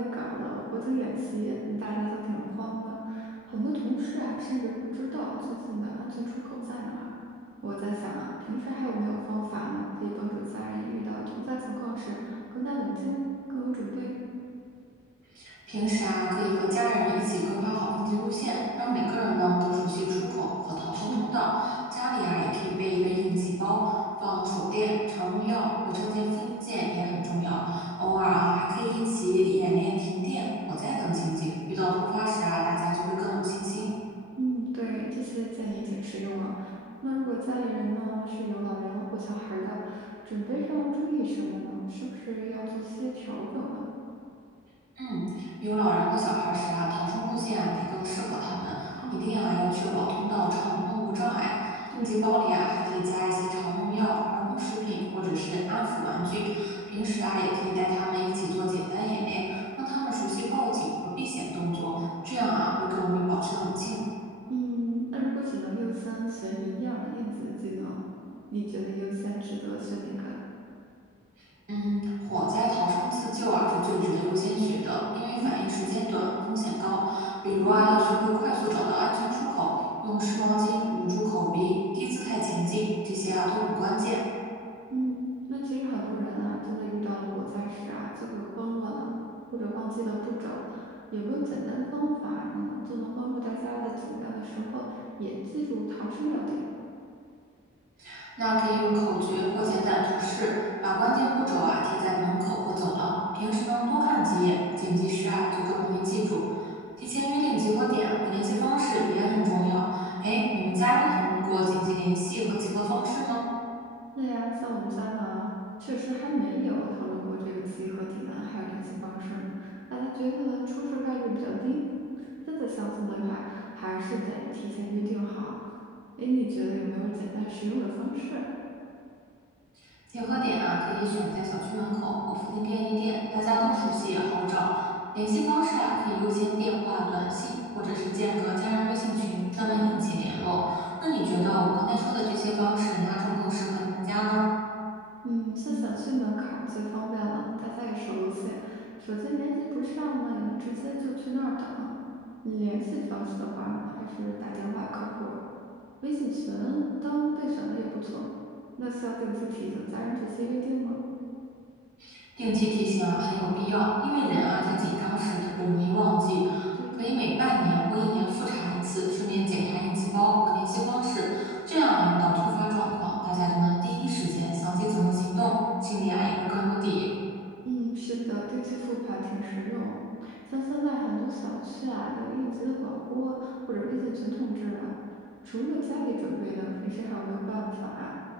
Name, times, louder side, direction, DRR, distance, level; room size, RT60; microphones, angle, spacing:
voice 1, 0.0-7.1 7.6-13.2 13.5-14.1 18.8-19.0 20.9-21.2 34.4-36.7 37.0-43.8 49.0-49.3 51.9-52.1 64.5-68.0 68.5-70.4 75.4-75.6 77.6-77.9 84.9-89.1 89.5-96.6 101.0-101.3 103.8-104.1 114.1-115.5 115.8-121.8 122.5-125.5 126.2-128.4 133.6-133.9 139.6-139.8 145.2-151.9 152.4-155.4 156.0-158.2 158.8-161.0 164.2-164.5 166.8-167.0 177.6-184.9 185.4-188.1, right 1 dB, 65° right, -6 dB, 0.3 m, -32 dB
voice 2, 15.4-33.9 45.0-64.0 71.7-79.7 80.0-84.2 98.0-106.7 107.0-113.4 130.1-144.4 162.0-166.7 167.0-175.5 175.8-177.1, right 1 dB, 45° right, -7 dB, 0.8 m, -27 dB
2.4 x 2.4 x 3.4 m, 2.4 s
head